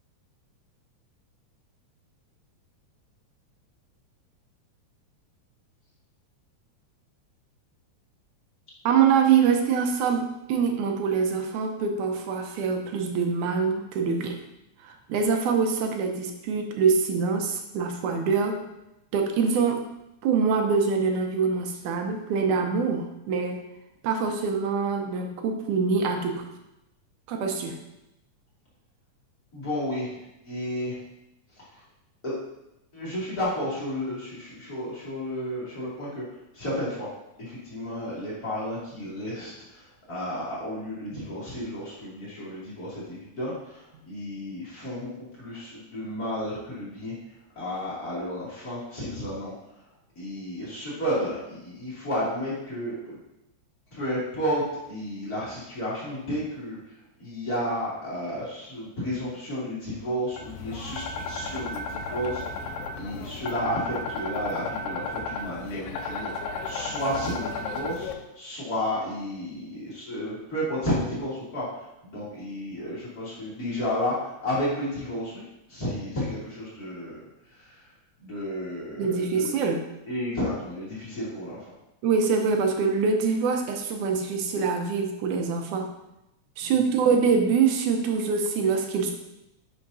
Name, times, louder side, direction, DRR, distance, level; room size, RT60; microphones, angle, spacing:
voice 1, 8.9-14.4 14.8-18.6 19.1-19.8 20.2-23.6 24.0-26.5 27.3-27.8 79.0-79.8 82.0-85.9 86.6-89.1, right 5 dB, 85° right, 4 dB, 2.2 m, -24 dB
voice 2, 29.5-31.0 31.5-31.9 32.2-32.3 32.9-37.1 37.4-53.2 53.9-54.6 54.9-75.4 75.7-79.6 80.1-81.8 86.6-86.9, equal, 30° left, -9 dB, 2.8 m, -32 dB
sound 1, 60.3-68.1, left 3 dB, 85° left, 2.1 m, -34 dB
9.8 x 5.7 x 2.7 m, 0.89 s
omnidirectional pair, 3.4 m